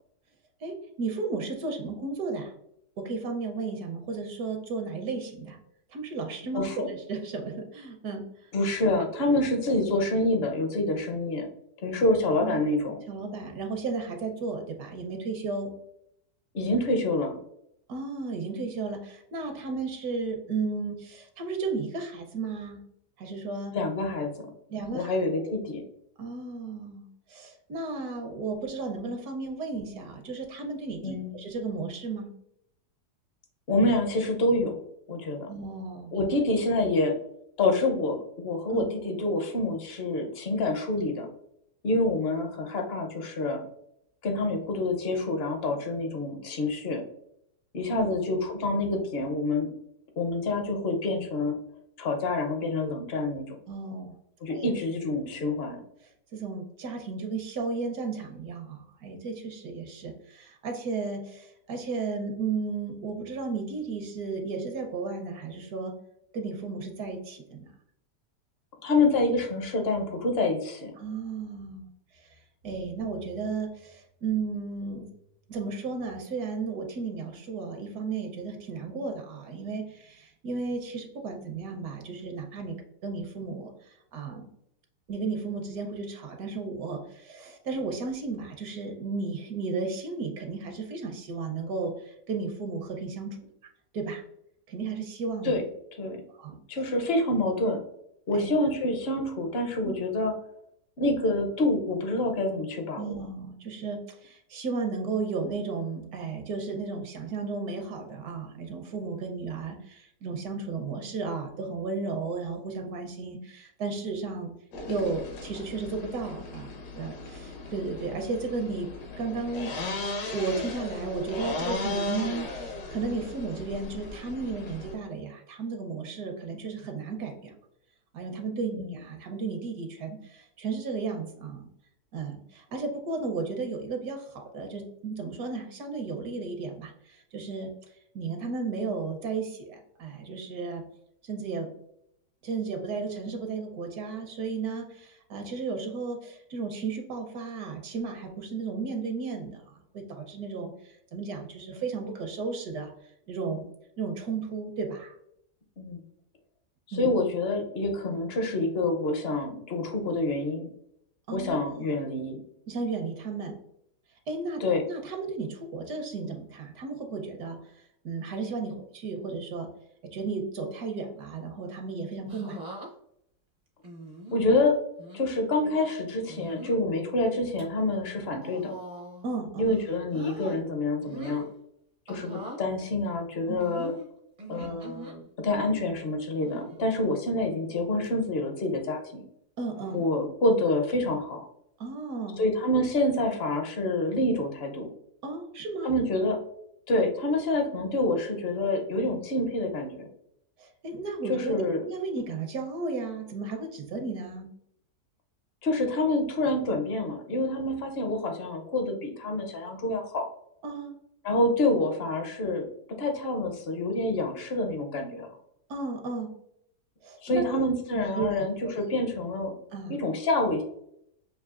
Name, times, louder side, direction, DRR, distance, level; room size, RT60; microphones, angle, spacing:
voice 1, 0.6-2.5 3.0-5.6 5.9-8.2 12.4-12.6 13.1-15.7 17.9-22.8 23.2-23.8 24.7-25.1 26.2-32.3 35.5-36.2 38.7-38.8 47.9-48.2 53.7-54.1 54.5-54.7 56.3-65.9 66.3-67.7 71.0-72.3 72.6-75.1 75.5-84.5 85.1-93.4 93.9-94.2 94.7-95.6 96.3-96.6 98.3-98.5 99.8-99.9 103.0-114.5 114.9-118.9 119.2-127.5 128.1-131.7 132.1-137.7 138.1-140.8 141.2-141.7 142.4-149.6 149.9-152.9 153.3-153.6 154.0-155.1 156.9-157.1 161.3-161.6 162.7-163.6 164.3-167.6 168.0-169.7 170.1-172.8 179.2-179.7 183.5-183.6 184.5-184.7 189.6-190.0 191.8-192.4 195.2-195.9 200.6-201.5 201.8-204.5 210.6-210.9 215.7-216.3 217.0-217.6 217.9-218.5 219.7-220.0, right 4 dB, 70° right, 4 dB, 1.2 m, -34 dB
voice 2, 6.5-6.9 8.5-11.5 11.8-13.0 16.5-17.3 23.7-24.5 24.9-25.8 31.0-31.4 33.7-34.7 35.1-35.5 36.1-37.1 37.6-41.3 41.8-43.6 44.2-47.0 47.7-49.7 50.2-51.5 52.0-53.6 54.4-55.8 68.8-70.9 95.4-95.6 96.0-96.2 96.7-97.8 98.3-100.3 101.0-103.2 128.7-129.0 155.8-156.0 156.9-160.7 161.3-162.4 164.6-164.8 174.3-174.8 175.1-178.7 179.6-181.4 182.1-183.9 184.5-189.2 189.9-191.5 192.4-194.9 195.8-196.4 196.9-200.1 201.3-201.8 205.6-210.3 211.2-212.7 213.0-215.3 217.2-219.5 219.9-220.6, left 2 dB, 55° left, 3 dB, 0.7 m, -27 dB
sound 1, 114.7-124.9, left 2 dB, 75° left, 1.4 m, -36 dB
sound 2, 172.3-172.9 173.8-174.4 175.0-175.3 176.2-176.8 177.4-177.6 178.4-179.3 179.6-180.6 181.0-181.5 182.1-182.6 183.6-185.2 186.4-186.8 187.4-187.8 188.0-188.1 189.7-190.1 191.2-191.5, right 1 dB, 45° right, 0.5 m, -42 dB
6.4 x 2.7 x 2.4 m, 0.73 s
omnidirectional pair, 1.8 m